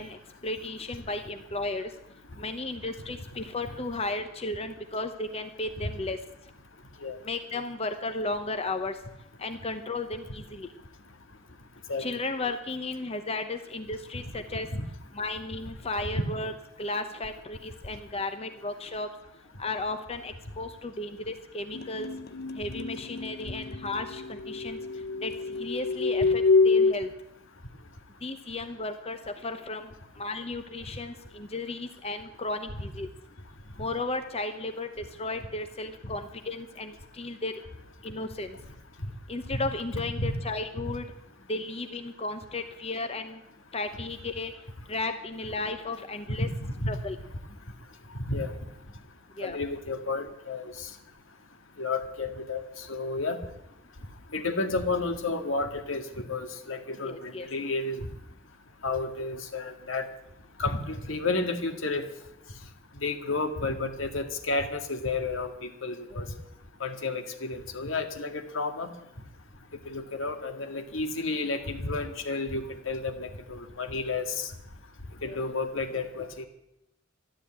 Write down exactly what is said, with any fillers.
and exploitation by employers, many industries prefer to hire children because they can pay them less, Yeah, make them work longer hours, and control them easily. exactly. Children working in hazardous industries such as mining, fireworks, glass factories, and garment workshops are often exposed to dangerous chemicals, heavy machinery, and harsh conditions that seriously affect their health. These young workers suffer from malnutrition, injuries, and chronic disease. Moreover, child labor destroyed their self confidence and steal their innocence. Instead of enjoying their childhood, they live in constant fear and fatigue, eh, trapped in a life of endless struggle. Yeah, Yeah. agree with your point. As lot can be that. So yeah, it depends upon also on what it is because like you told Yes, yes, mentally ill, how it is, and that completely even in the future if they grow up well, but there's that scaredness is there around people because once you have experience. So yeah, it's like a trauma if you look around, and then like easily like influential, you can tell them like you know money less, you can do work like that much.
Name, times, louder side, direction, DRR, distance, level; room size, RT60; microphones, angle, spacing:
voice 1, 0.0-1.9 2.4-6.2 7.2-9.0 9.4-10.7 12.0-14.7 15.1-16.5 16.8-19.1 19.6-22.1 22.6-24.8 25.2-25.3 25.6-27.1 28.2-29.9 30.2-33.1 33.8-34.9 35.2-37.5 38.0-38.6 39.3-41.0 41.5-43.4 43.7-44.5 44.9-46.5 46.9-47.2 49.4-49.6 57.0-57.5 66.1-66.3 75.3-75.5, left 2 dB, 30° left, 7 dB, 0.9 m, -34 dB
sound 1, 21.7-26.9, left 4 dB, 55° left, 0.6 m, -26 dB
voice 2, 39.9-40.4 46.6-46.9 48.3-48.5 49.4-50.9 51.8-53.4 54.3-58.1 58.8-60.1 60.6-62.1 63.0-66.3 66.8-68.9 69.9-74.5 75.2-76.5, left 3 dB, 75° left, 6 dB, 1.8 m, -31 dB
12.5 x 12.0 x 8.7 m, 0.85 s
head